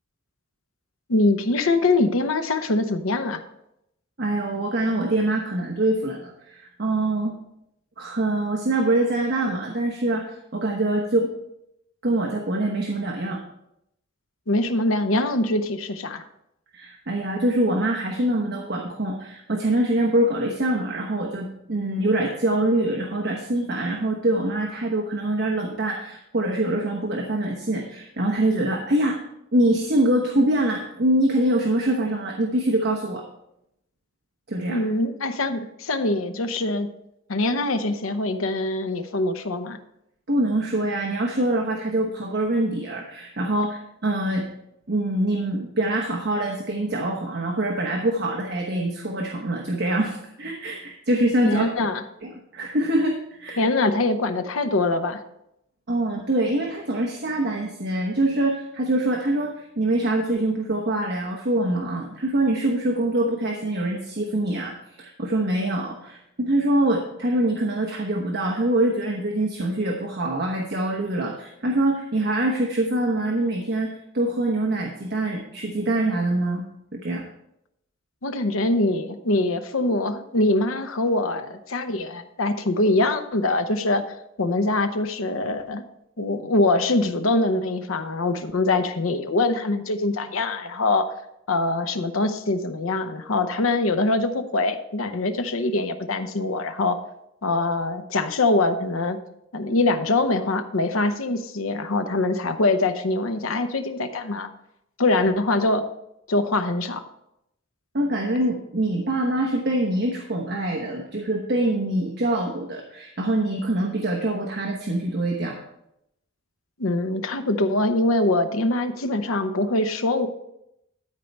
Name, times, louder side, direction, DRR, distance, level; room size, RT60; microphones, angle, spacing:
voice 1, 1.1-3.4 14.5-16.2 34.7-36.9 37.3-39.8 51.4-52.0 53.6-55.2 78.2-84.0 84.4-85.8 86.2-91.1 91.5-97.0 97.4-99.2 99.5-104.5 105.0-105.8 106.3-107.0 116.8-120.3, left 2 dB, 90° left, 9 dB, 0.8 m, -23 dB
voice 2, 4.2-7.3 8.0-11.3 12.0-13.4 16.7-29.2 29.5-33.2 34.5-34.8 40.3-44.4 44.9-51.7 52.2-53.6 55.9-76.6 76.9-77.3 107.9-115.6, right 1 dB, 55° right, 0 dB, 1.1 m, -24 dB
12.5 x 4.6 x 5.4 m, 0.81 s
head